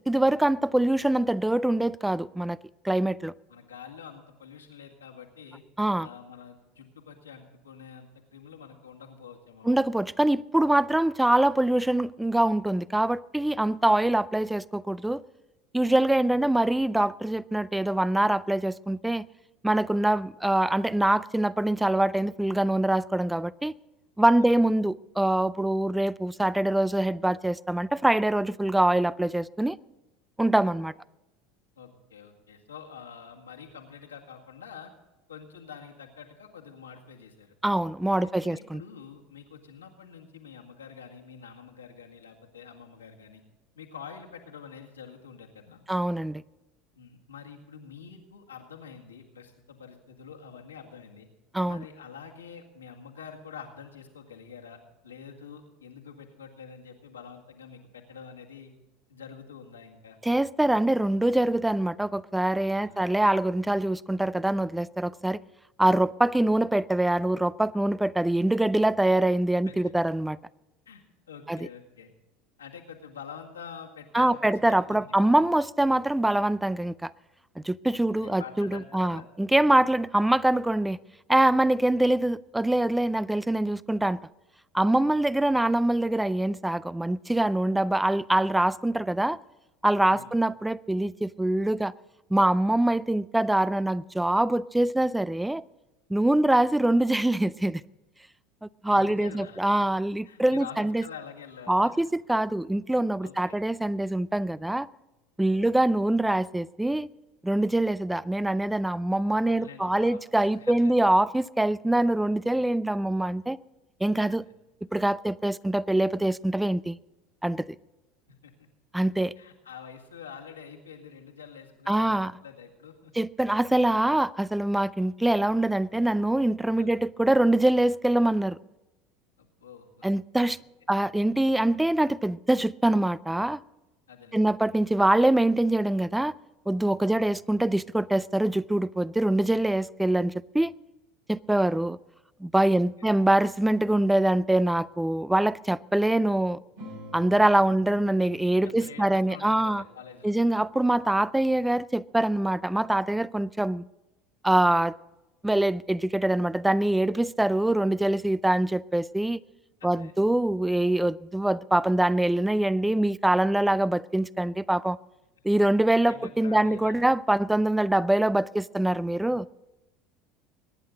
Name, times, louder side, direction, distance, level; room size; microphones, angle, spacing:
voice 1, 0.1-2.6 2.8-3.3 5.8-6.1 9.6-15.2 15.7-19.3 19.6-23.7 24.2-29.8 30.4-30.9 37.6-38.8 45.9-46.4 51.5-51.8 60.2-65.4 65.8-70.4 71.5-71.7 74.1-77.1 77.6-81.0 81.3-84.2 84.7-89.4 89.8-91.9 92.3-95.6 96.1-97.8 98.6-101.0 101.7-104.9 105.4-107.1 107.4-113.6 114.0-114.4 114.9-117.0 117.4-117.7 118.9-119.3 121.9-122.3 123.2-128.6 130.0-130.6 130.9-133.6 134.3-136.3 136.7-140.7 141.3-142.0 142.4-146.6 147.1-149.8 150.2-153.8 154.4-155.0 155.4-159.4 159.8-165.0 165.4-169.5, right 1 dB, 5° right, 0.4 m, -24 dB
voice 2, 3.5-5.6 6.0-9.7 16.3-16.5 24.4-24.5 31.8-34.9 35.3-37.5 38.2-43.4 43.8-45.8 47.0-51.3 51.6-58.7 59.1-60.2 62.7-63.1 69.6-69.8 70.9-71.0 71.3-72.1 72.6-75.2 78.2-79.3 90.1-90.3 98.9-99.9 100.2-102.1 103.2-103.6 105.5-105.9 109.5-110.2 110.5-111.0 114.3-114.4 118.4-118.7 119.4-123.1 126.8-127.0 129.4-130.1 134.1-134.5 137.0-137.3 142.7-143.1 148.6-150.4 159.8-160.1 166.1-167.0, left 7 dB, 85° left, 2.0 m, -46 dB
sound 1, 146.8-151.7, right 1 dB, 75° right, 6.3 m, -48 dB
24.0 x 10.5 x 3.9 m
hypercardioid pair, 75°, 0 cm